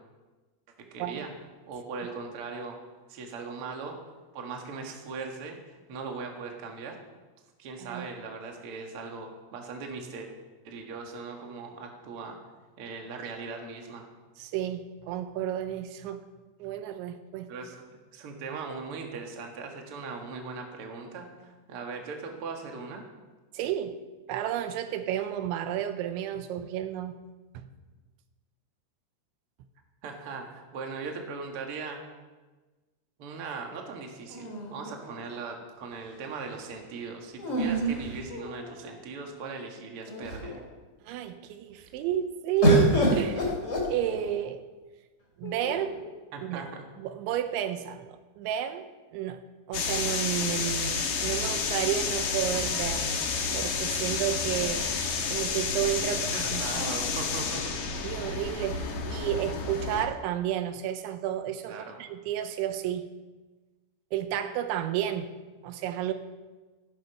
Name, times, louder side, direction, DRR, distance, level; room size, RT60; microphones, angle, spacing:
voice 1, 0.9-1.3 1.7-2.8 3.1-4.0 4.3-7.0 7.6-10.3 10.6-12.4 12.8-14.0 17.5-23.0 30.0-32.0 33.2-40.6 46.3-46.8 56.1-57.7 61.7-62.0, right 4 dB, 55° right, 2 dB, 1.5 m, -39 dB
voice 2, 14.4-16.2 16.6-17.5 23.5-24.0 24.3-27.2 27.5-27.7 41.1-43.6 43.9-44.6 45.4-46.0 46.4-46.7 47.0-48.8 49.1-53.1 53.5-54.9 55.3-56.8 58.0-63.1 64.1-65.3 65.6-66.1, right 11 dB, 85° right, 9 dB, 3.2 m, -31 dB
sound 1, 34.3-35.4 37.4-38.9 39.7-39.8 40.1-40.7 42.6-44.5 45.4-46.1, equal, 20° left, 2.5 m, -28 dB
sound 2, 49.7-60.1, left 5 dB, 60° left, 2.1 m, -30 dB
15.5 x 11.0 x 5.8 m, 1.3 s
omnidirectional pair, 5.3 m